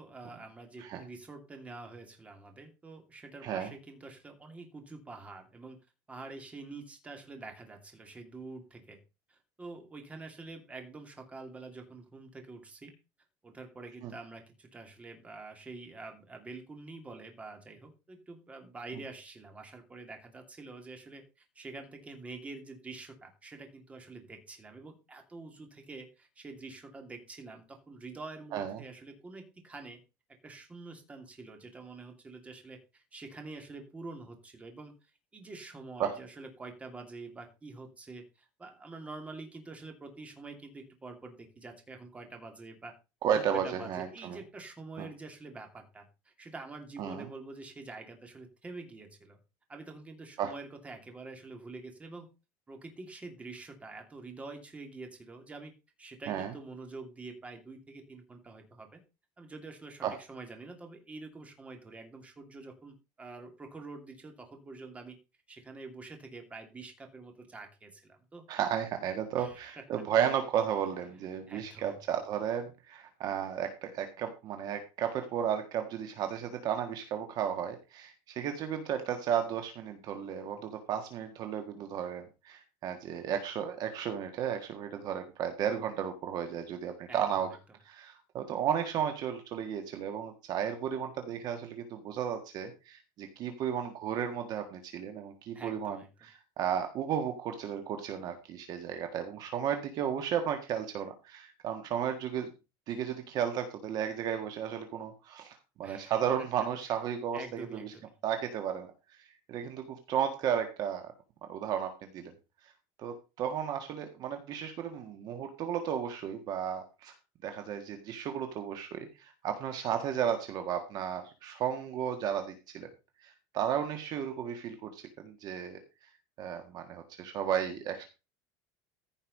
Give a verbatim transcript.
আ আমরা যে হ্যাঁ। রিসোর্টটা নেওয়া হয়েছিল আমাদের। তো সেটার হ্যাঁ। পাশে কিন্তু আসলে অনেক উঁচু পাহাড় এবং পাহাড়ের সেই নিচটা আসলে দেখা যাচ্ছিল সেই দূর থেকে। তো ঐখানে আসলে একদম সকালবেলা যখন ঘুম থেকে উঠছি, ওঠার পরে কিন্তু হুম। আমরা কিছুটা আসলে আ সেই আ আ বেলকুনি বলে বা যাই হোক তো একটু আ বাইরে হুম। আসছিলাম। আসার পরে দেখা যাচ্ছিল যে আসলে সেখান থেকে মেঘের যে দৃশ্যটা সেটা কিন্তু আসলে দেখছিলাম এবং এত উঁচু থেকে সেই দৃশ্যটা দেখছিলাম তখন হৃদয়ের মধ্যে হ্যাঁ। আসলে কোন একটি খানে একটা শূন্যস্থান ছিল যেটা মনে হচ্ছিল যে আসলে সেখানেই আসলে পূরণ হচ্ছিল এবং এই যে সময় বাহ! যে আসলে কয়টা বাজে বা কি হচ্ছে বা আমরা নরমালি কিন্তু আসলে প্রতি সময় কিন্তু একটু পরপর দেখি যে আজকে এখন কয়টা বাজে বা এখন কয়টা কয়টা বাজে? বাজে। হ্যাঁ, এই যে একদমই। একটা হুম। সময়ের যে আসলে ব্যাপারটা সেটা আমার জীবনে হুম। বলব যে সেই জায়গাতে আসলে থেমে গিয়েছিল। আমি তখন কিন্তু বাহ! সময়ের কথা একেবারে আসলে ভুলে গেছিলাম এবং প্রকৃতিক সেই দৃশ্যটা এত হৃদয় ছুঁয়ে গিয়েছিল যে আমি সেটাই হ্যাঁ। কিন্তু মনোযোগ দিয়ে প্রায় দুই থেকে তিন ঘন্টা হয়তো হবে। আমি যদিও আসলে বাহ! সঠিক সময় জানি না। তবে এইরকম সময় ধরে একদম সূর্য যখন আ প্রখর রোদ দিচ্ছিল তখন পর্যন্ত আমি সেখানে বসে থেকে প্রায় বিশ কাপের মতো চা খেয়েছিলাম। তো হায়, হায়! এটা তো তো ভয়ানক কথা বললেন যে বিশ কাপ একদম। চা ধরেন আ একটা এক কাপ মানে এক কাপের পর আরেক কাপ যদি সাথে, সাথে টানা বিশ কাপও খাওয়া হয়, সেক্ষেত্রে কিন্তু একটা চা দশ মিনিট ধরলে অন্তত পাঁচ মিনিট ধরলেও কিন্তু ধরেন হ্যাঁ, যে একশ একশ মিনিট হ্যাঁ, একশ মিনিটে ধরেন প্রায় দেড় ঘন্টার উপর হয়ে যায় যদি আপনি একদম, টানাও খান। একদম। তাহলে তো অনেক সময় চল চলে গিয়েছিল এবং চায়ের পরিমাণটা দেখে আসলে কিন্তু বোঝা যাচ্ছে যে কি পরিমাণ ঘোরের মধ্যে আপনি ছিলেন এবং কি একদম, পরিমাণ একদম। আ উপভোগ করছিলেন করছিলেন আরকি সেই জায়গাটা এবং সময়ের দিকে অবশ্যই আপনার খেয়াল ছিল না। কারণ সময়ের যুগে দিকে যদি খেয়াল থাকতো তাহলে এক জায়গায় বসে আসলে কোন মানে সাধারণ মানুষ স্বাভাবিক অবস্থায় কিন্তু একদমই, বিশ কাপ একদমই। চা খেতে পারে না। এটা কিন্তু খুব চমৎকার একটা মা উদাহরণ আপনি দিলেন। তো তখন আসলে মানে বিশেষ করে মুহূর্তগুলো তো অবশ্যই বা দেখা যায় যে দৃশ্যগুলো তো অবশ্যই। আপনার সাথে যারা ছিল বা আপনার সঙ্গ যারা দিচ্ছিলেন, তারাও নিশ্চয়ই ওরকমই ফিল করছিলেন যে অ্যা মানে হচ্ছে সবাই এক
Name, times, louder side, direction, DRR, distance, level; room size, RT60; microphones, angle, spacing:
voice 1, 0.0-5.8 6.1-9.0 9.3-12.9 13.4-21.2 21.5-30.0 30.4-34.9 35.3-42.9 43.3-49.4 49.7-52.3 52.7-55.7 56.0-59.0 59.4-65.2 65.5-68.4 69.4-69.8 71.5-72.0 87.1-87.2 95.5-96.1 105.8-106.1 106.8-106.9 107.3-108.1, right 3 dB, 10° right, 5 dB, 2.7 m, -46 dB
voice 2, 28.5-28.8 36.0-36.2 43.2-44.4 45.0-45.1 47.0-47.3 50.4-50.5 56.3-56.5 60.0-60.2 68.5-87.6 87.8-102.5 102.9-107.9 108.2-108.9 109.2-111.1 111.4-112.3 112.6-112.7 113.0-117.1 117.4-122.9 123.2-126.1 126.4-128.0, right 8 dB, 40° right, 6 dB, 1.7 m, -34 dB
15.0 x 5.5 x 5.4 m, 0.29 s
cardioid pair, 170°, 10 cm